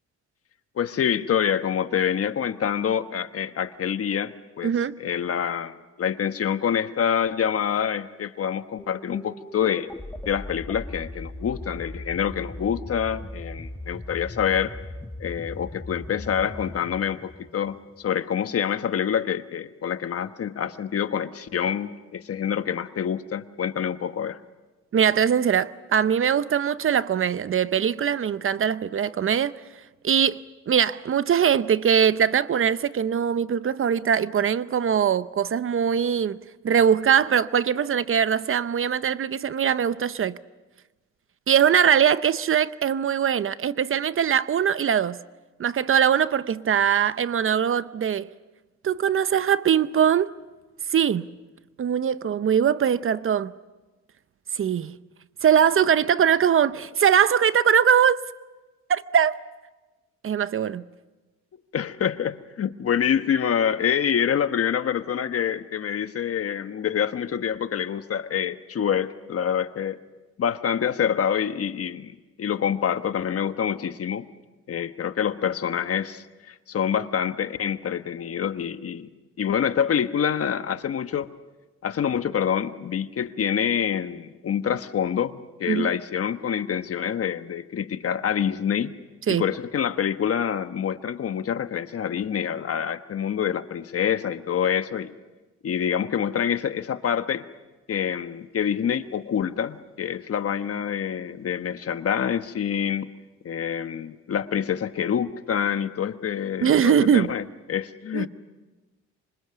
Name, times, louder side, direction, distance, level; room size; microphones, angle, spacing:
voice 1, 0.8-4.7 5.0-9.9 10.2-14.7 15.2-24.4 61.7-70.0 70.4-74.3 74.7-79.1 79.4-81.3 81.8-88.9 89.3-95.1 95.6-97.4 97.9-103.1 103.4-108.3, left 8 dB, 50° left, 1.2 m, -26 dB
voice 2, 4.6-5.0 24.9-29.5 30.0-36.4 36.6-40.4 41.5-45.2 45.6-48.3 48.8-50.3 50.9-51.3 51.8-53.5 54.5-55.0 55.4-58.2 58.9-59.4 60.2-60.8 85.7-85.9 89.3-89.4 106.6-107.3 108.1-108.3, right 8 dB, 45° right, 0.7 m, -21 dB
sound 1, 8.8-18.1, left 1 dB, 5° left, 1.4 m, -39 dB
26.0 x 25.5 x 6.9 m
cardioid pair, 90°, 30 cm